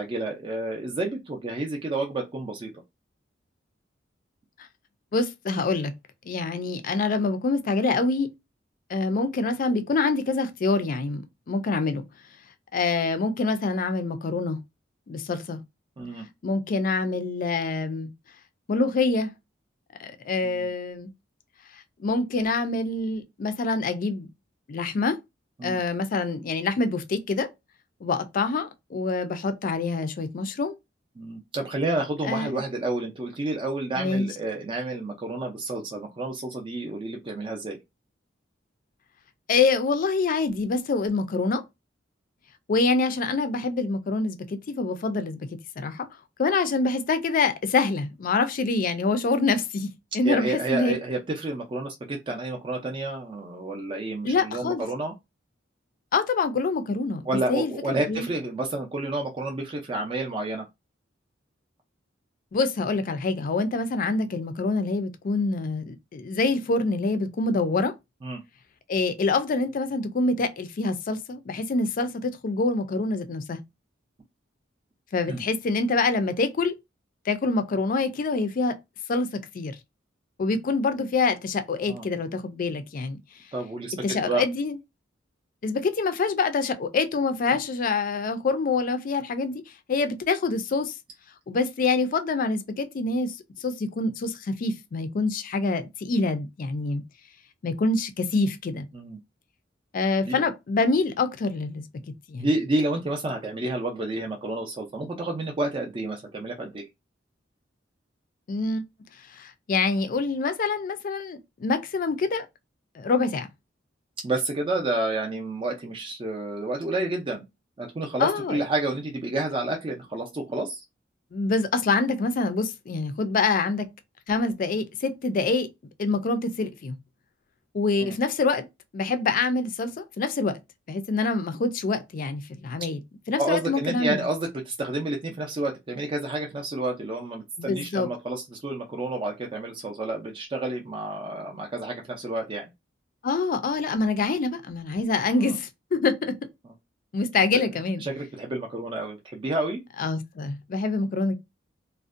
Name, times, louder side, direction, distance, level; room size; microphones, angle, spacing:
voice 1, 0.0-2.7 16.0-16.2 20.4-20.7 25.6-25.8 31.2-37.8 50.2-55.1 57.3-60.7 68.2-68.4 75.3-75.4 81.9-82.0 83.5-83.9 84.2-84.4 98.9-99.2 100.2-100.4 102.4-106.8 114.2-117.4 117.8-120.8 128.0-128.2 133.4-142.7 145.4-145.6 147.5-147.6 148.0-149.8, right 2 dB, 25° right, 0.4 m, -30 dB
voice 2, 5.1-5.9 6.3-8.3 8.9-12.0 12.7-14.6 15.1-15.6 16.4-18.1 18.7-19.3 20.0-21.1 22.0-24.3 24.7-25.2 25.6-27.5 28.0-30.7 32.2-32.6 34.0-34.3 39.5-41.6 42.7-45.5 45.8-46.1 46.4-49.9 50.1-50.9 54.2-54.8 56.1-58.3 62.5-67.9 68.9-73.6 75.1-76.7 77.3-78.8 79.1-79.8 80.4-83.2 84.0-84.8 85.6-89.6 89.9-90.9 91.5-97.0 97.6-98.9 99.9-101.8 102.3-102.5 108.5-108.8 109.3-112.5 113.0-113.5 118.2-118.6 121.3-123.9 124.3-125.7 126.0-127.0 127.7-128.7 128.9-130.6 130.9-133.0 133.3-134.2 137.6-138.1 143.2-146.4 147.1-148.0 150.0-151.3, left 3 dB, 45° left, 0.4 m, -26 dB
2.5 x 2.1 x 2.4 m
head